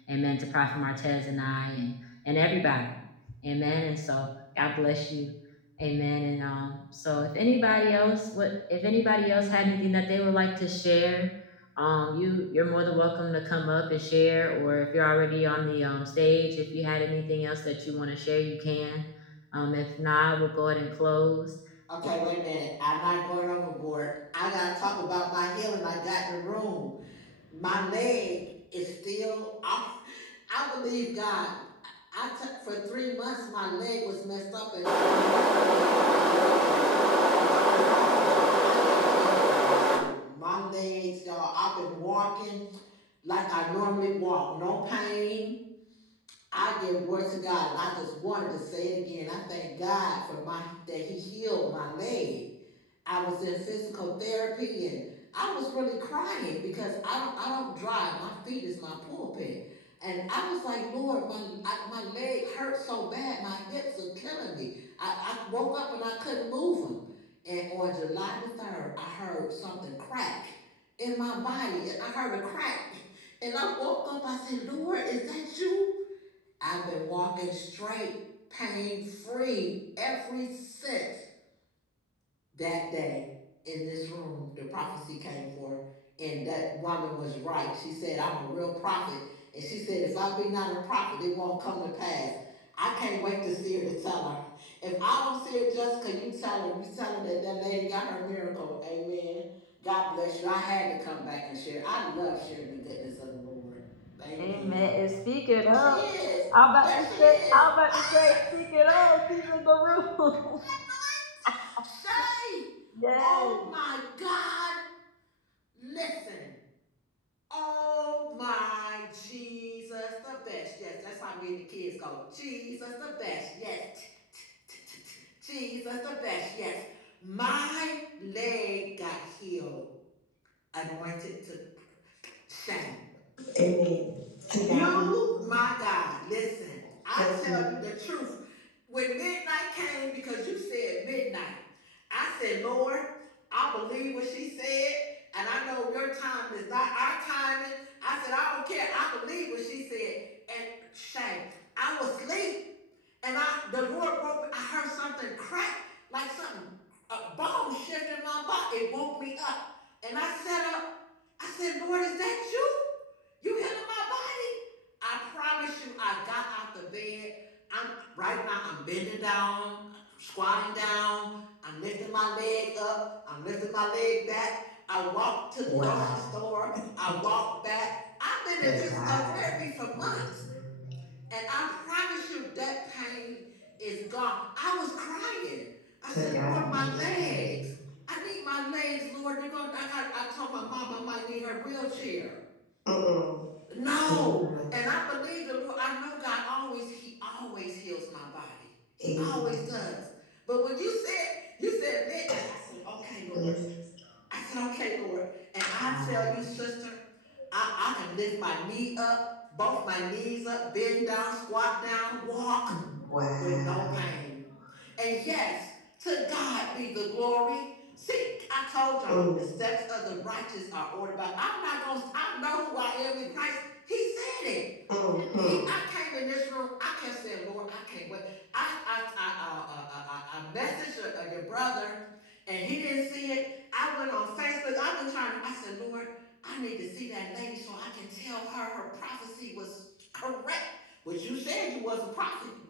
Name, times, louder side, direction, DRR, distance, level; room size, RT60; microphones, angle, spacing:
voice 1, 0.1-1.9 2.2-2.9 3.4-4.3 4.5-5.3 5.8-11.3 11.8-19.0 19.5-21.5 104.4-106.1 106.5-110.6 111.4-111.8 113.0-113.6, left 3 dB, 60° left, 6 dB, 1.2 m, -25 dB
voice 2, 21.9-28.4 28.7-31.6 32.1-36.9 37.3-42.8 43.2-45.6 46.5-52.5 53.1-55.0 55.3-67.0 67.4-70.5 71.0-76.0 76.6-78.1 78.5-81.2 82.5-83.3 83.6-85.8 86.2-99.4 99.8-103.8 104.2-104.9 105.8-106.4 106.8-107.6 107.9-108.4 108.9-109.1 109.4-109.5 110.6-111.2 111.9-112.6 113.2-114.8 115.8-116.5 117.5-124.1 124.3-125.1 125.4-129.8 130.7-131.6 132.5-133.0 134.7-136.8 137.0-141.6 141.8-143.0 143.5-150.2 150.5-150.7 150.9-151.4 151.8-152.5 153.2-156.7 157.1-159.6 160.0-160.8 161.4-162.8 163.4-164.5 165.0-167.3 167.7-167.9 168.1-169.8 170.2-173.0 173.3-176.7 177.0-177.9 178.2-180.4 181.3-183.4 183.8-185.7 186.0-187.7 188.1-192.4 193.7-194.4 194.7-198.7 199.0-200.0 200.5-202.6 202.8-203.5 204.3-207.0 207.5-209.2 209.5-212.8 213.4-214.4 214.7-215.7 216.0-217.7 218.0-223.6 223.9-224.6 225.4-236.1 236.4-239.8 240.1-242.5, left 1 dB, 20° left, -5 dB, 6.9 m, -33 dB
sound 1, 34.8-40.0, equal, ahead, 4.2 m, -23 dB
voice 3, 133.4-135.1 137.2-137.6 175.7-176.2 178.6-179.4 179.9-181.1 183.0-183.2 186.1-187.7 188.1-188.3 190.6-190.7 191.6-192.0 192.8-193.6 194.0-194.7 199.0-199.7 202.0-202.9 203.3-203.6 204.0-204.1 205.6-206.2 207.4-207.5 212.7-214.0 214.5-214.9 219.1-219.5 224.9-225.7, left 1 dB, 80° left, -2 dB, 6.7 m, -31 dB
19.0 x 14.0 x 3.4 m, 0.81 s
head